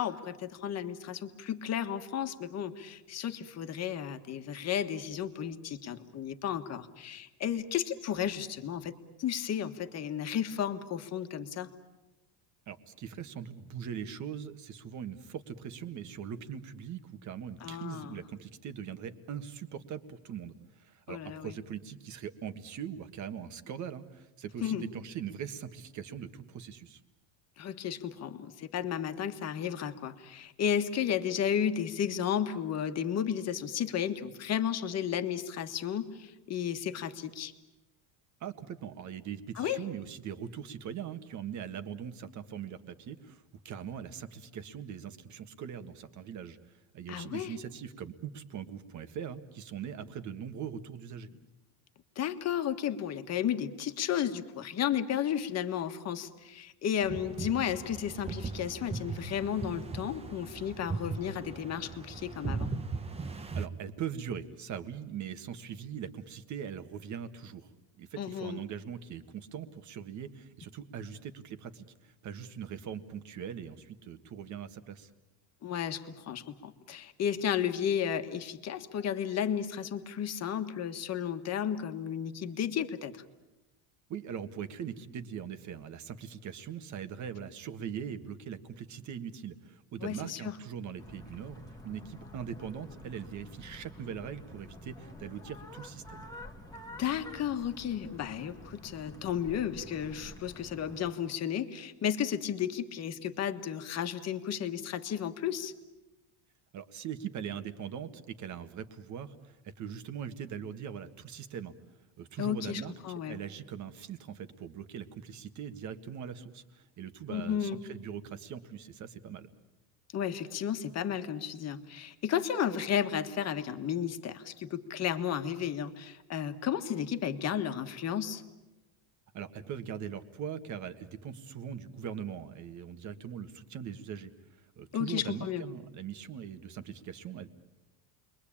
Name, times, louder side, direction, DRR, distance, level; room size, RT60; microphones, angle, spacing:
voice 1, 0.0-8.9 9.2-11.7 17.6-18.2 21.1-21.5 24.6-24.8 27.6-37.5 39.5-39.8 47.1-47.5 52.1-62.7 68.2-68.6 75.6-83.2 90.0-90.6 97.0-105.7 112.4-113.4 117.3-117.8 120.1-128.4 134.9-135.6, left 9 dB, 35° left, 8 dB, 1.6 m, -33 dB
voice 2, 12.7-27.0 38.4-51.3 63.5-67.7 68.0-75.1 84.1-96.3 106.7-111.7 112.2-112.9 113.2-119.5 129.3-137.5, right 8 dB, 40° right, 10 dB, 1.7 m, -41 dB
sound 1, 57.0-63.7, right 4 dB, 15° right, 1.0 m, -38 dB
sound 2, 91.0-101.1, left 1 dB, 10° left, 1.7 m, -49 dB
29.5 x 22.5 x 8.7 m, 1.0 s
cardioid pair, 145°, 43 cm